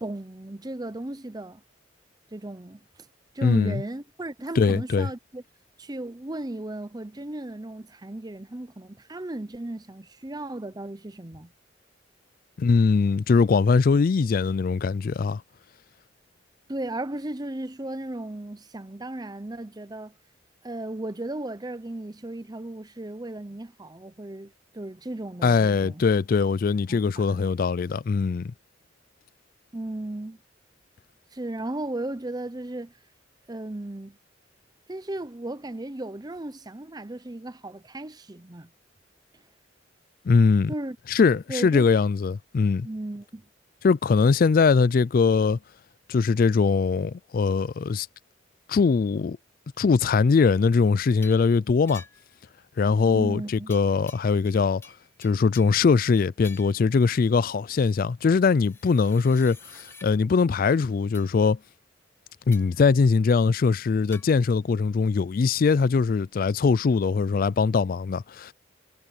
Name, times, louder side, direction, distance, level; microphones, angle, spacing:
voice 1, 0.0-1.6 2.3-2.9 3.3-5.4 5.8-11.5 16.7-20.1 20.6-26.0 26.9-27.5 29.7-30.4 31.3-32.9 33.5-34.2 34.9-38.7 39.3-39.4 40.7-41.0 41.5-41.9 42.8-43.4 53.1-53.7, right 1 dB, 20° right, 0.8 m, -35 dB
voice 2, 3.4-3.8 4.6-5.1 12.6-15.4 25.4-28.5 40.3-40.7 41.1-42.9 43.8-45.6 46.1-48.1 48.7-49.4 49.8-52.0 52.8-54.8 55.2-61.6 62.5-68.5, left 5 dB, 50° left, 0.3 m, -21 dB
Hollow Metal Pipe Hits, 51.2-51.5 51.9-52.4 53.7-54.6 54.8-55.8 56.4-56.8 58.5-60.1 61.1-61.3 62.5-62.8 64.1-64.3, left 4 dB, 15° left, 2.9 m, -48 dB
head